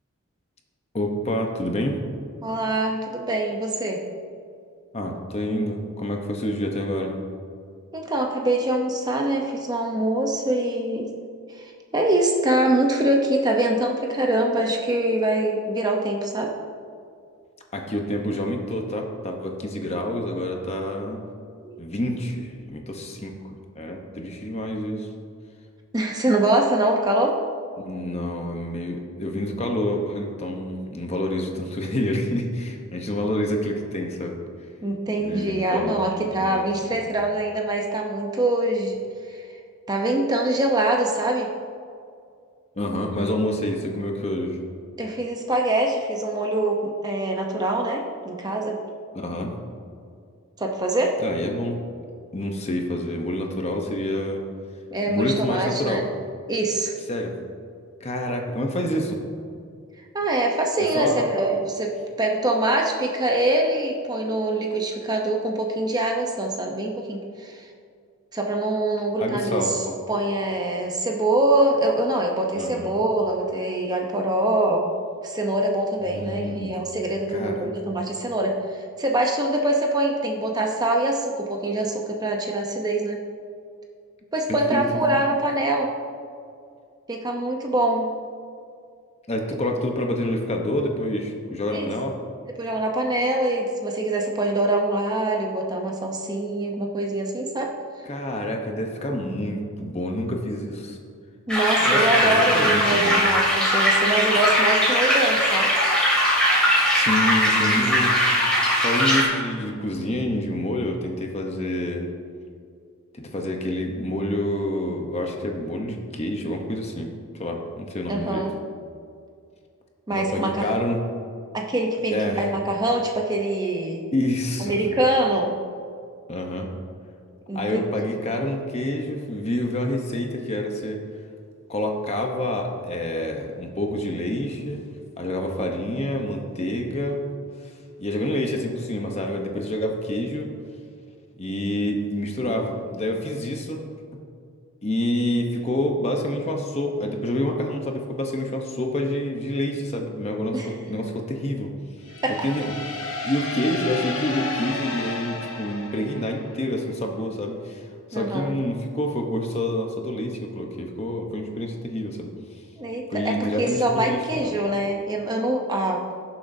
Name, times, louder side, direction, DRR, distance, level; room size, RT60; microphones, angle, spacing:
voice 1, 0.9-2.0 4.9-7.1 17.7-21.2 21.8-25.1 27.8-34.4 35.2-36.6 37.0-37.2 42.8-44.6 49.1-49.5 51.2-51.8 52.3-54.4 55.1-56.0 57.1-57.3 58.0-59.2 60.9-61.2 69.2-69.7 72.6-72.9 76.1-76.7 77.3-77.7 84.5-84.8 89.3-92.2 98.1-101.0 101.8-103.2 106.9-108.1 108.8-112.1 113.1-117.1 117.4-118.4 120.1-121.0 122.1-122.5 124.1-124.7 126.3-126.7 127.5-131.0 131.7-134.9 135.2-137.3 137.6-137.7 138.0-140.5 141.4-143.8 144.8-151.7 152.4-152.7 153.2-157.8 158.1-162.3 163.1-164.6, left 1 dB, 30° left, 2 dB, 0.8 m, -27 dB
voice 2, 2.4-4.0 7.9-11.1 11.5-16.5 21.6-21.8 25.9-27.4 34.8-38.9 39.3-39.6 39.9-41.5 45.0-48.8 50.6-51.2 54.9-56.0 56.5-56.9 60.1-61.9 62.2-67.7 68.3-74.9 75.2-83.2 84.3-85.9 87.1-88.1 91.7-91.9 92.6-97.7 101.5-105.7 118.1-118.5 120.1-120.7 121.5-124.0 124.6-125.6 127.5-127.6 128.1-128.2 150.5-150.7 152.2-152.5 153.2-153.3 158.1-158.5 162.8-166.0, right 1 dB, 15° right, 1 dB, 0.7 m, -24 dB
sound 1, 101.5-109.2, equal, 5° left, 2.4 m, -20 dB
sound 2, 152.1-156.8, left 2 dB, 70° left, 1.4 m, -32 dB
17.0 x 7.2 x 2.7 m, 2.3 s
head